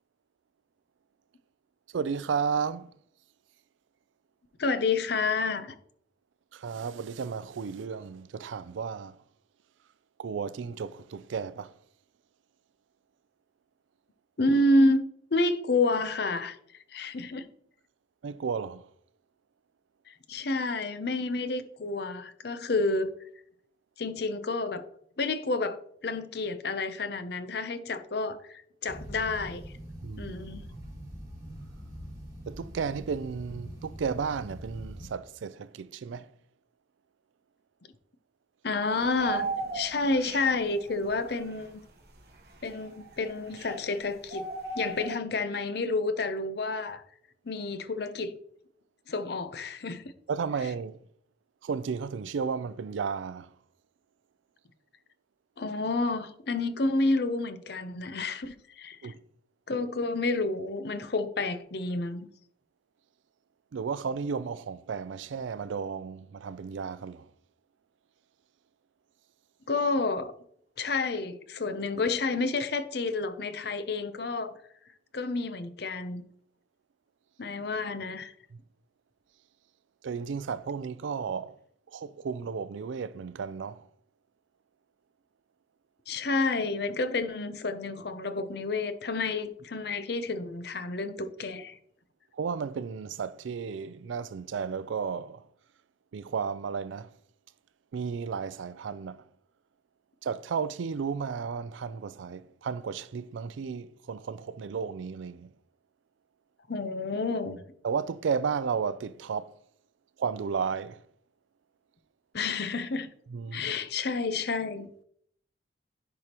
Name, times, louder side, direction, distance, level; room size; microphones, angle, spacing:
voice 1, 1.9-2.9 6.5-9.2 10.2-11.7 18.2-18.9 30.0-30.3 32.5-36.3 50.3-51.0 51.6-53.5 59.0-59.2 63.7-67.3 80.0-81.6 81.9-83.8 92.4-95.4 96.1-97.1 97.9-99.2 100.2-105.5 107.8-109.5 110.2-111.0 113.3-113.6, right 6 dB, 80° right, 0.4 m, -33 dB
voice 2, 4.6-5.8 14.4-15.0 15.3-16.6 16.9-17.5 20.1-23.1 24.0-24.8 25.2-29.6 30.2-30.6 38.6-39.5 39.7-41.8 42.6-44.4 44.7-47.0 47.5-48.3 49.1-50.0 55.6-59.1 59.7-62.3 69.7-70.3 70.8-74.5 75.1-76.2 77.4-78.3 86.1-91.8 106.7-107.6 112.3-113.1 113.5-114.9, left 3 dB, 60° left, 0.6 m, -29 dB
sound 1, 28.9-35.0, equal, 20° right, 2.0 m, -43 dB
sound 2, 38.9-44.0 44.3-45.2, right 3 dB, 55° right, 1.1 m, -37 dB
10.5 x 4.8 x 2.9 m
head